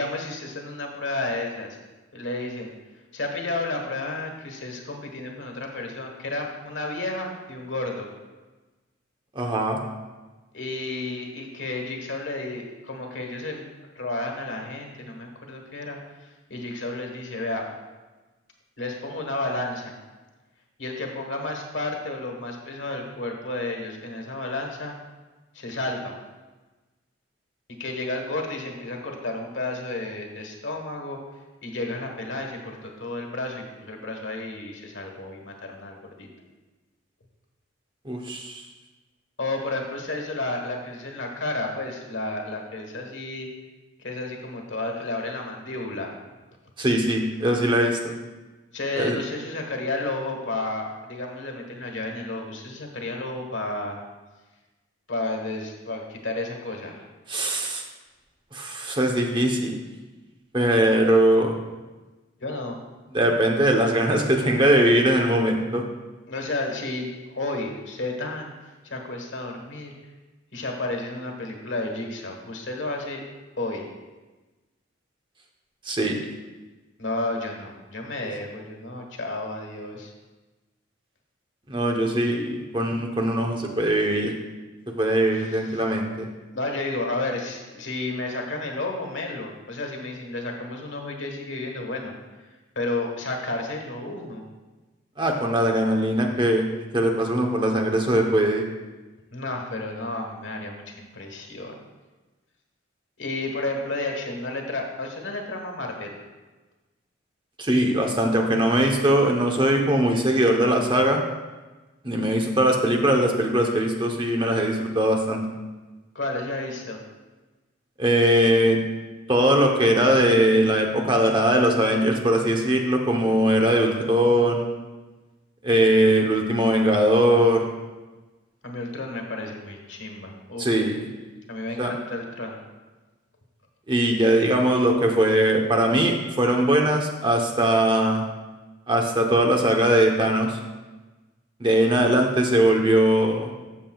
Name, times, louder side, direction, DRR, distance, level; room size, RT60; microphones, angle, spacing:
voice 1, 0.0-1.8 2.1-2.7 3.1-8.1 10.5-13.6 13.9-16.0 16.5-17.6 18.8-19.9 20.8-25.0 25.5-26.2 27.8-31.2 31.6-36.3 39.4-43.5 44.0-46.1 48.7-54.0 55.1-57.0 62.4-62.8 66.3-68.5 68.8-69.9 70.5-73.2 73.6-73.8 77.0-80.1 85.3-85.8 86.5-92.1 92.7-94.5 99.3-101.8 103.2-106.2 116.1-117.0 128.6-130.7 131.5-132.6, left 2 dB, 70° left, 2 dB, 1.4 m, -31 dB
voice 2, 9.3-9.8 38.0-38.6 46.8-48.1 49.0-49.2 57.3-57.9 58.5-59.8 60.5-61.5 63.1-65.8 75.8-76.2 81.7-84.3 85.0-86.3 95.2-96.7 96.9-98.7 107.6-111.2 112.0-115.4 118.0-118.8 119.3-124.7 125.6-127.7 130.6-131.0 131.8-131.9 133.9-138.2 138.9-140.6 141.6-143.5, right 1 dB, 25° right, 3 dB, 0.9 m, -21 dB
13.5 x 7.0 x 2.3 m, 1.2 s
head